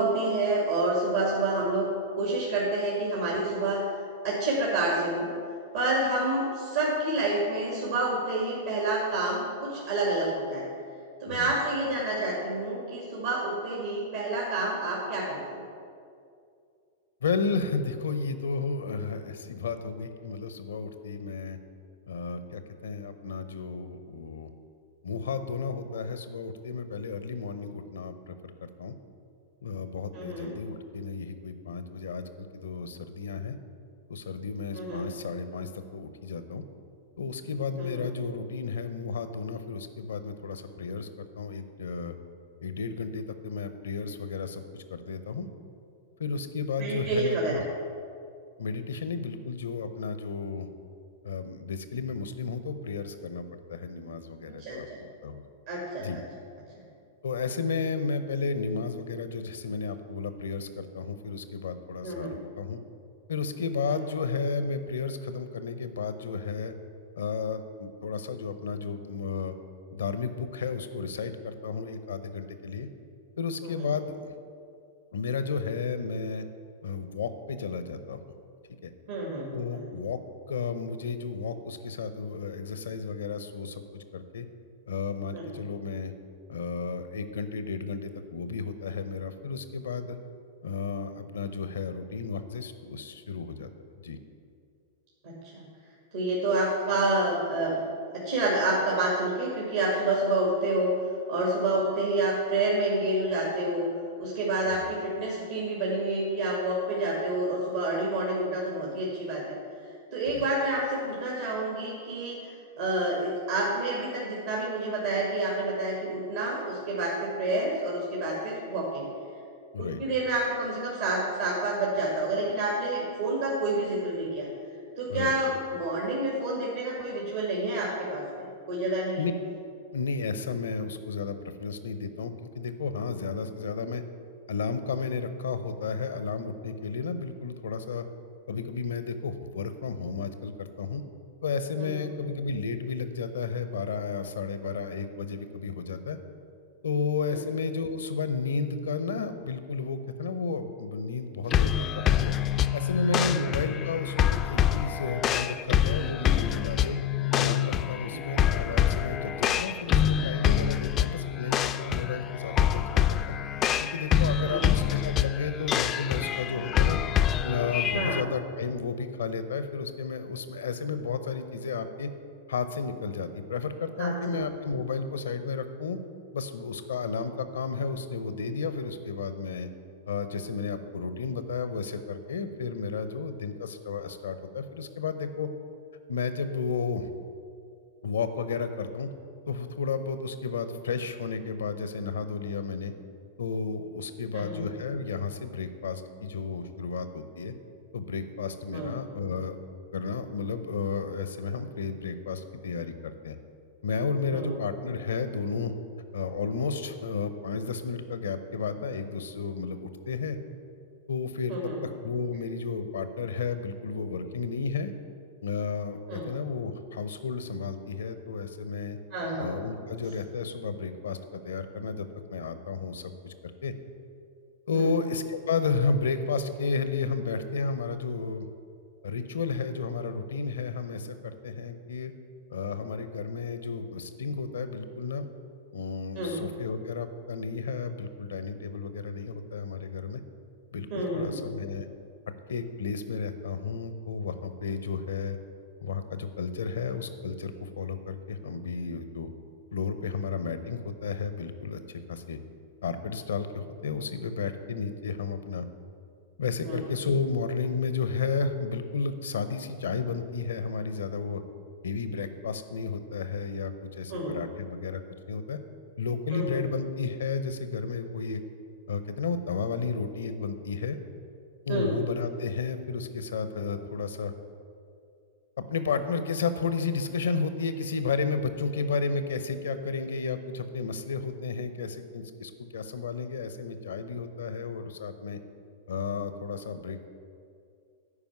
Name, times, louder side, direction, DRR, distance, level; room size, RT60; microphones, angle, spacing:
voice 1, 0.0-1.9 2.2-5.3 5.7-10.7 11.2-15.6 30.1-30.5 34.7-35.1 37.8-38.1 46.8-47.6 54.5-54.8 55.7-56.1 62.0-62.4 63.9-64.0 73.6-73.9 79.1-79.9 85.3-85.5 95.2-95.6 96.1-97.8 98.1-100.9 101.3-103.9 104.2-109.6 110.1-112.4 112.8-119.1 119.8-124.5 125.0-129.3 141.8-142.0 147.3-147.4 153.2-153.4 158.0-158.2 164.4-164.6 167.9-168.2 174.0-174.4 194.3-194.7 198.7-199.0 204.3-204.5 211.5-211.8 216.1-216.3 219.1-219.5 224.7-225.0 236.2-236.4 240.9-241.5 256.6-256.8 264.1-264.4 266.3-266.6 271.7-271.9, right 2 dB, 70° right, -4 dB, 2.1 m, -29 dB
voice 2, 17.2-21.6 22.1-24.5 25.0-28.9 29.6-33.6 34.1-36.6 37.2-42.2 42.6-45.5 46.2-47.6 48.6-50.7 51.2-54.9 55.2-55.5 56.0-56.2 57.2-62.8 63.3-66.7 67.2-69.5 69.9-72.9 73.4-74.3 75.1-76.5 76.8-78.2 78.8-78.9 79.5-80.2 80.5-84.5 84.9-86.1 86.5-90.2 90.6-93.7 94.0-94.2 104.7-104.8 110.3-110.5 119.7-120.0 125.1-125.3 129.2-129.3 129.9-134.0 134.5-138.1 138.5-141.0 141.4-146.2 146.8-152.3 152.7-157.0 157.3-163.3 163.8-167.0 167.4-172.1 172.5-176.0 176.3-179.7 180.1-185.5 186.1-187.1 188.0-189.1 189.5-192.9 193.4-197.5 197.9-199.6 199.9-203.4 203.8-205.7 206.1-210.4 211.1-214.9 215.4-219.0 219.4-223.3 223.6-223.7 224.7-228.5 229.0-232.1 232.5-235.3 235.7-240.2 240.7-241.9 242.5-245.4 245.8-249.3 249.7-251.8 252.1-252.4 252.8-255.7 256.4-261.4 261.8-265.0 265.3-265.6 266.0-268.4 268.9-271.0 271.7-274.3 275.6-285.4 285.9-287.1, left 5 dB, 75° left, 11 dB, 0.7 m, -32 dB
sound 1, 151.5-168.2, left 10 dB, 35° left, 0.4 m, -26 dB
9.8 x 5.1 x 8.1 m, 2.4 s
hypercardioid pair, 100°, 0 cm